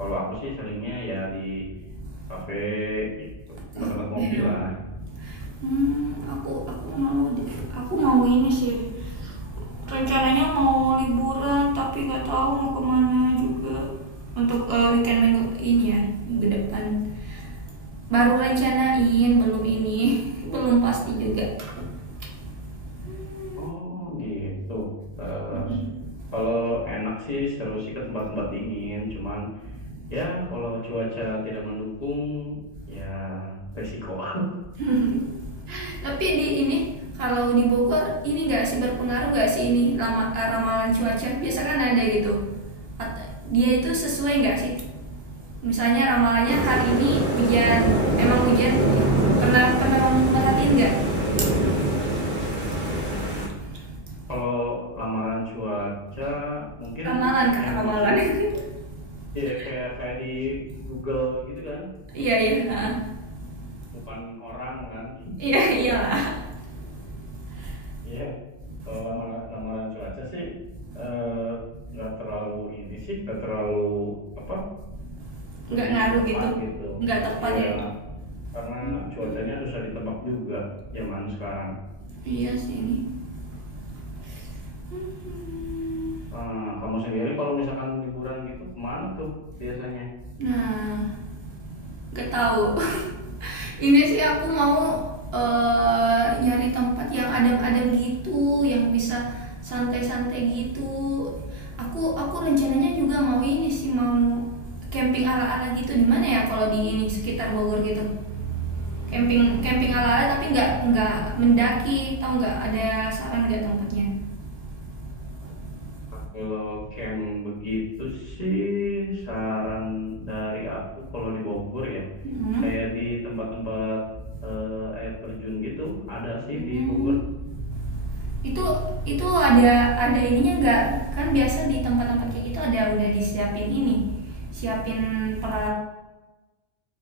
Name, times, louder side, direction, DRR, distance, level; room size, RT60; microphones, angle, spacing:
voice 1, 0.0-1.6 2.3-3.3 3.7-4.8 23.5-24.9 25.2-25.8 26.3-29.7 30.1-32.6 32.9-34.4 54.3-57.3 57.6-58.1 59.3-61.9 64.1-65.3 68.0-68.3 68.9-70.5 70.9-71.6 71.9-74.1 74.5-74.7 75.7-76.0 76.3-77.0 77.4-77.9 78.5-80.6 80.9-81.7 86.3-89.3 89.6-90.1 116.3-122.0 122.6-124.0 124.4-127.2, left 1 dB, 35° left, -6 dB, 0.9 m, -30 dB
voice 2, 3.8-4.5 5.1-22.7 23.0-23.7 25.5-25.9 29.9-30.1 34.8-42.6 43.0-45.0 45.6-51.8 52.1-52.2 53.1-54.2 57.0-58.7 59.1-59.2 62.1-63.7 65.4-67.0 67.4-68.1 68.9-69.0 70.9-71.0 75.3-76.5 77.0-77.7 78.8-79.3 82.2-84.6 84.8-86.2 90.4-114.7 115.0-115.1 115.4-116.2 122.2-122.7 126.5-127.2 127.7-135.7, right 2 dB, 65° right, -1 dB, 0.8 m, -24 dB
sound 1, 46.5-53.5, right 1 dB, 45° right, 1.1 m, -23 dB
3.6 x 2.8 x 2.4 m, 1.1 s
omnidirectional pair, 1.2 m